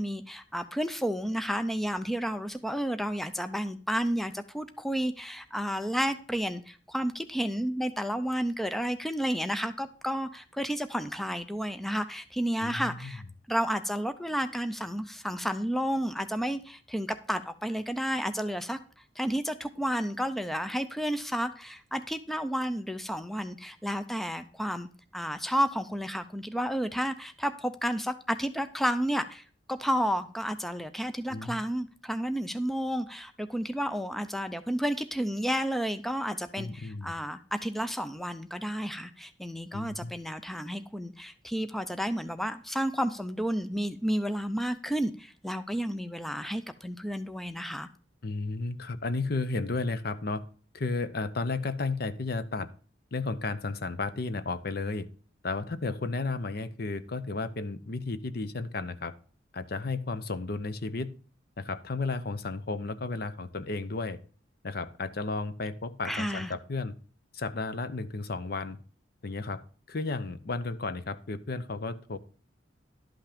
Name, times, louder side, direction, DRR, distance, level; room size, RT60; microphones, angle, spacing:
voice 1, 0.0-13.2 13.5-18.8 19.2-47.9 66.0-66.5, equal, ahead, 10 dB, 0.5 m, -31 dB
voice 2, 12.6-13.1 31.3-31.6 36.6-37.1 39.7-40.1 48.2-50.4 50.7-52.7 53.1-55.1 55.4-59.1 59.5-61.1 61.6-64.2 64.6-66.9 67.3-68.8 69.2-69.6 69.9-72.2, left 3 dB, 55° left, 13 dB, 0.7 m, -33 dB
11.5 x 5.8 x 5.0 m, 0.41 s
head